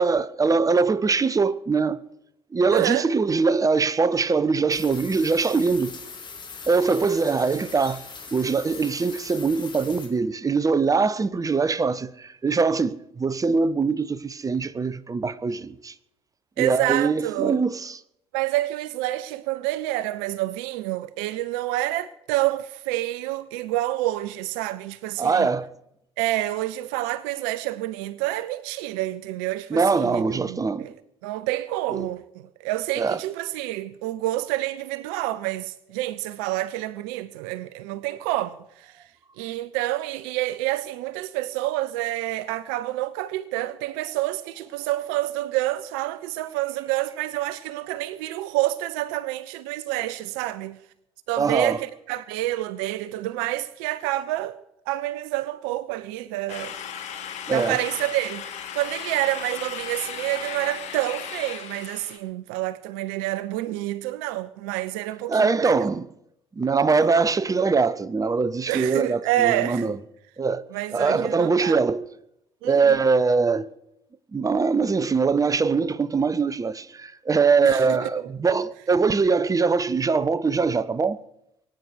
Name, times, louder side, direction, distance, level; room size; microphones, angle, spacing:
voice 1, 0.0-2.0 2.5-6.0 6.7-8.0 8.3-15.9 16.6-18.0 25.2-25.7 29.7-30.9 31.9-32.1 33.0-33.2 51.4-51.8 57.5-57.8 65.3-66.1 66.6-70.0 70.4-70.7 70.9-72.1 72.6-73.7 74.3-81.2, right 4 dB, 25° right, 1.0 m, -22 dB
voice 2, 2.7-3.1 16.6-17.6 18.3-25.5 26.2-30.9 31.2-39.1 39.4-50.8 51.3-54.6 54.9-56.7 57.5-58.5 58.7-65.8 68.7-69.9 70.7-71.8 72.6-73.0 77.6-78.2, right 16 dB, 70° right, 0.5 m, -28 dB
sound 1, 4.7-10.1, left 5 dB, 35° left, 4.4 m, -41 dB
sound 2, 56.5-62.2, left 8 dB, 60° left, 2.2 m, -36 dB
23.0 x 9.2 x 6.5 m
figure-of-eight pair, 50°, 13 cm